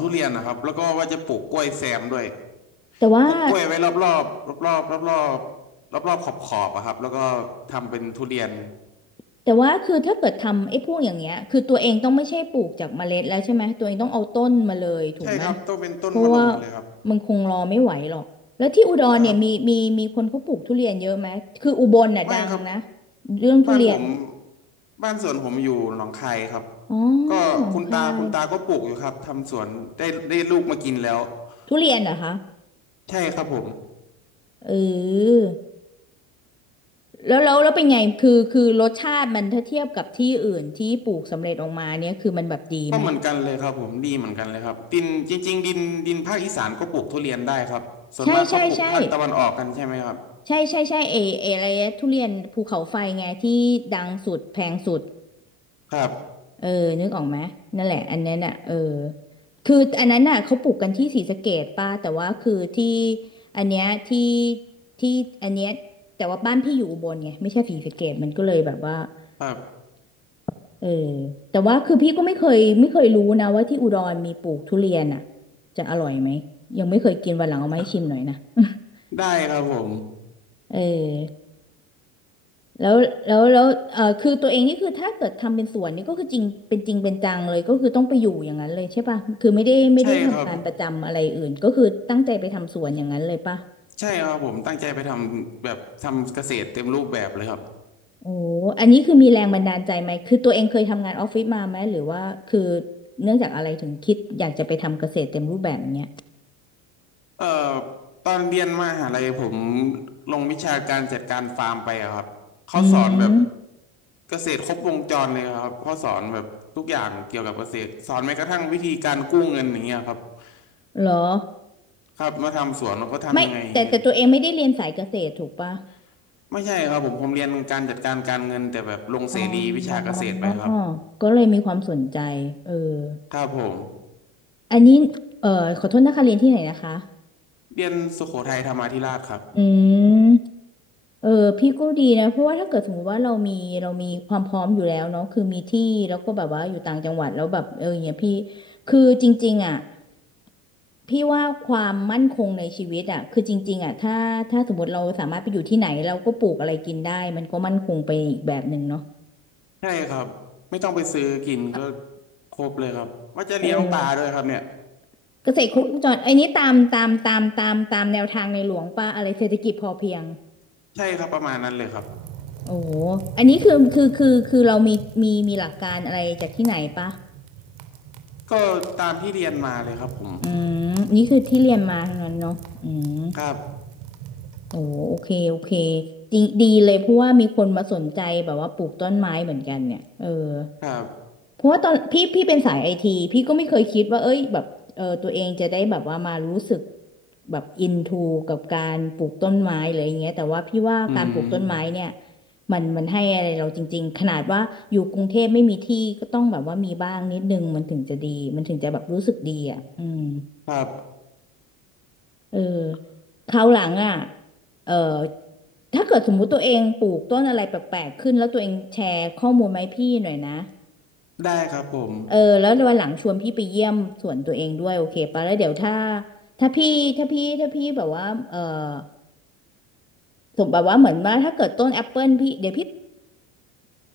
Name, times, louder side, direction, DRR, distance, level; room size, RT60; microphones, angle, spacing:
voice 1, 0.0-2.3 2.9-5.4 5.9-8.7 15.2-16.8 19.2-19.3 22.2-22.6 23.6-24.3 25.0-26.6 27.3-31.3 33.1-33.7 42.9-47.8 48.1-50.2 55.9-56.1 69.4-69.6 77.8-77.9 79.1-80.1 90.0-90.5 94.0-97.6 107.4-107.8 108.2-110.0 110.3-112.2 112.7-113.3 114.3-116.5 116.8-120.5 122.2-123.9 126.5-130.8 133.3-133.9 137.7-139.4 159.8-160.3 160.7-162.0 162.6-163.1 163.3-164.6 170.9-172.0 178.5-180.4 183.3-183.6 190.8-191.1 201.1-201.6 210.7-210.9 221.4-222.3, left 10 dB, 50° left, 8 dB, 3.1 m, -24 dB
voice 2, 3.0-3.6 9.5-15.6 16.1-16.6 17.0-18.2 18.6-22.8 23.3-24.0 26.9-28.3 31.7-32.4 34.6-35.6 37.2-43.1 48.2-49.1 50.5-55.0 56.6-59.2 59.6-63.2 63.5-64.6 65.0-65.8 66.2-69.1 70.8-75.2 75.8-78.8 80.7-81.3 82.8-93.6 98.2-102.8 103.2-106.1 112.7-113.5 120.9-121.4 123.3-125.8 129.3-133.2 134.7-137.1 139.5-140.4 141.2-149.8 151.1-159.0 163.6-164.1 165.4-170.4 172.7-177.2 180.4-183.4 184.7-190.7 191.6-194.7 195.0-196.8 197.5-202.1 202.7-210.4 212.5-213.0 213.5-214.3 214.9-215.3 215.9-220.7 222.3-226.2 226.6-229.0 230.6-232.8, left 3 dB, 10° left, 13 dB, 0.9 m, -20 dB
sound 1, 172.0-185.2, right 9 dB, 70° right, 3.6 m, -38 dB
28.5 x 24.0 x 6.5 m, 0.91 s
supercardioid pair, 130°, 39 cm